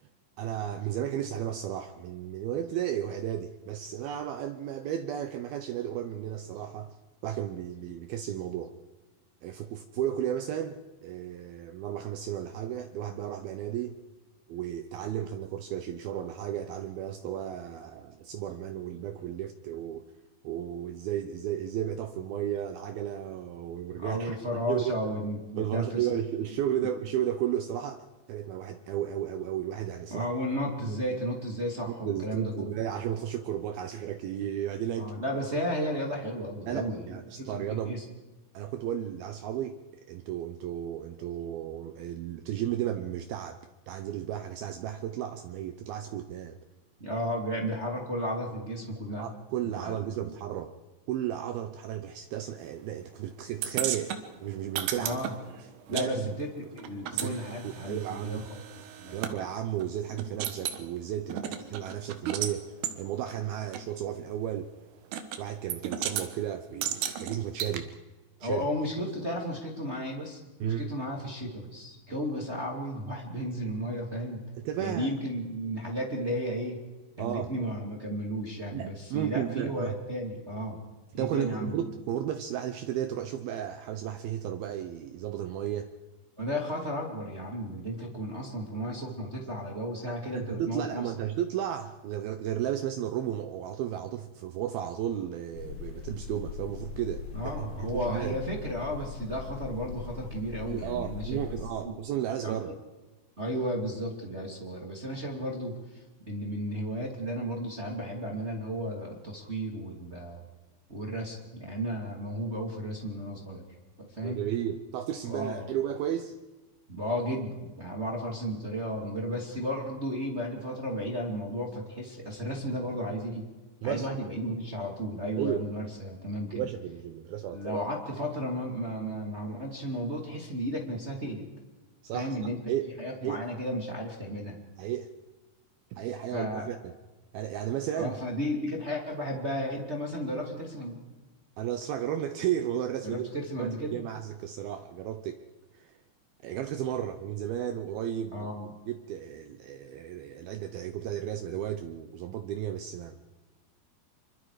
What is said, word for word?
انا من زمان كان نفسي اتعلمها الصراحه، من من وانا ابتدائي واعدادي، بس ما ما- ما- بعيد بقى، كان ما كانش نادي قريب مننا الصراحه، الواحد كان بي- بي- بيكسل الموضوع. في في اولى كليه مثلا، آه، من اربع خمس سنين ولا حاجه، الواحد بقى راح بقى نادي واتعلم، خدنا كورس كده شيل شهر ولا حاجه، اتعلم بقى يا اسطى بقى سوبر مان والباك والليفت و... وازاي ازاي ازاي بقى يطفي الميه العجله والمرجحه او الفراشه والفراشه. ايوه، والبيلاتوس. الشغل ده الشغل ده كله الصراحه فرقت مع واحد قوي قوي قوي قوي، الواحد يعني اه، الصراحه والنط ازاي تنط ازاي صح والكلام ده كله. ازاي عشان ما تخش الكرباج على صدرك يعدلك. اه لا، بس هي هي رياضه حلوه قوي لا لا، قوي، يا اسطى بتفرق في رياضه. الجسم. انا كنت بقول لاصحابي، انتوا انتوا انتوا الجيم ده مش تعب، تعال انزل سباحه ساعه، سباحه تطلع اصلا ميت، تطلع اسكت وتنام. اه، بي- بيحرك كل عضله في الجسم ع- كلها كل عضله في اه. جسمك بتتحرك، كل عضله بتتحرك، بحس انت اصلا، لا انت كنت بتتخانق، مش مش مش بتلعب. آه. لا لا، بس انت بتفرق في ال- كل حاجه في الحياه، في ايوه، اللياقه. لياقه يا عم، وازاي تحكم في نفسك، وازاي تبقى تعتمد على نفسك في الميه. الموضوع خد معاه شويه صعوبه في الاول، واحد كان كان فورمه وكده، في فجسمه كان شادد هو هو شادد. مشكلته، تعرف مشكلته معاه ايه؟ بس مشكلته معاه في الشتاء، بس الجو بيبقى ساقع قوي، الواحد بينزل الميه فاهم. انت يعني دي يمكن فاهم. من الحاجات اللي هي ايه خلتني اه، ما ما كملوش يعني، لا بس لا، ممكن في وقت فعلا. تاني اه. ده ايه كان تاني المفروض عندك؟ المفروض بقى في السباحه دي، في الشتاء ديت تروح شوف بقى حمام سباحه فيه هيتر بقى يظبط الميه. وده خطر اكبر يا عم، ان انت تكون اصلا في ميه سخنه وتطلع على جو ساقع كده، انت انت هتطلع، بتموت لا ما انت مش نفسك. هتطلع غير غير, غير لابس مثلا الروب، وعلى طول على طول في في غرفه على طول، آه، بتلبس توبك، فاهم المفروض كده، لكن اه، انت مش هو هي عارف. فكره اه، بس ده خطر برضه، خطر كبير قوي يعني، انا اه شايف. ممكن، اه خصوصا العيال صغيره. ايوه بالظبط، العيال الصغيره. بس انا شايف برضو ان من الهوايات اللي انا برضو ساعات بحب اعملها اللي هو التصوير وال والرسم. يعني انا موهوب قوي في الرسم من وانا صغير، ده فاهم. جميل، تعرف ترسم بقى اه حلو بقى كويس. بقى جدا يعني، بعرف ارسم بطريقه مبهره، بس برضو ايه بقى لي فتره بعيد عن الموضوع، فتحس اصل الرسم ده برضو عايز ايه؟ عايز واحد ممارسه. يبقى ايده مفيش على طول، ايوه ايوه، ممارسه تمام يا كده. باشا، في في الرسم على لو طول. قعدت فتره ما ما ما, ما عملتش الموضوع، تحس ان ايدك نفسها تقلب، صح فاهم، ان صح، انت في حقيقة حاجات حقيقة معينه كده مش عارف تعملها. حقيقة حقيقة حقيقة والله ف فعلا. يعني يعني اه، مثلا، فدي دي كانت حاجه بحبها. انت مثلا جربت ترسم قبل كده؟ انا الصراحة جربنا كتير موضوع الرسم ده، جربت ترسم قبل برضه جاي كده؟ معاك سكة الصراحة، جربت جربت كذا مرة ومن زمان وقريب، اه وجبت ال- ال- العدة بتاعت بتاعت الرسم ادوات وظبطت الدنيا، بس ما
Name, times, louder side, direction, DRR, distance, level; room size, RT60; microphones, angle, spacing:
voice 1, 0.4-7.0 7.2-8.7 9.4-14.0 14.5-20.1 20.4-25.0 25.6-30.3 31.9-35.2 36.7-38.0 38.5-39.8 40.1-43.6 43.9-46.6 49.2-50.8 51.1-54.1 54.4-55.1 55.9-56.3 57.1-57.4 57.6-58.5 59.1-64.7 65.4-67.9 68.4-68.7 70.6-70.9 74.6-75.1 77.2-77.5 78.7-80.0 81.2-85.9 90.1-97.3 97.6-98.4 100.7-102.7 114.2-116.4 123.8-124.1 125.4-125.7 126.5-127.9 132.0-132.4 132.7-132.9 133.2-133.4 134.8-135.1 135.9-136.9 137.3-138.2 141.6-143.3 143.6-145.4 145.7-146.0 146.4-148.5 148.9-153.2, right 11 dB, 85° right, 9 dB, 2.1 m, -34 dB
voice 2, 24.0-26.1 30.1-32.7 35.0-37.0 37.4-38.0 47.0-49.3 49.8-50.3 54.9-55.3 55.9-58.6 59.0-59.2 61.5-61.6 68.4-74.4 74.8-76.8 77.2-80.8 81.1-81.8 86.4-91.0 97.3-101.4 102.4-102.7 103.4-110.4 110.9-113.6 114.0-114.4 115.2-115.7 116.9-123.5 123.8-126.6 127.5-131.4 132.1-132.6 133.0-134.6 136.3-136.7 137.9-141.0 143.0-144.0 148.3-148.7, equal, 25° right, 0 dB, 1.6 m, -34 dB
sound 1, 53.6-56.1 56.3-59.3 59.8-59.9 60.2-60.8 61.3-62.5 62.8-63.0 63.7-63.8 65.1-65.4 65.7-66.3 66.8-67.8, right 10 dB, 70° right, 3.2 m, -34 dB
sound 2, 95.5-101.7, left 6 dB, 60° left, 2.7 m, -40 dB
26.0 x 24.0 x 4.9 m, 1.2 s
omnidirectional pair, 5.4 m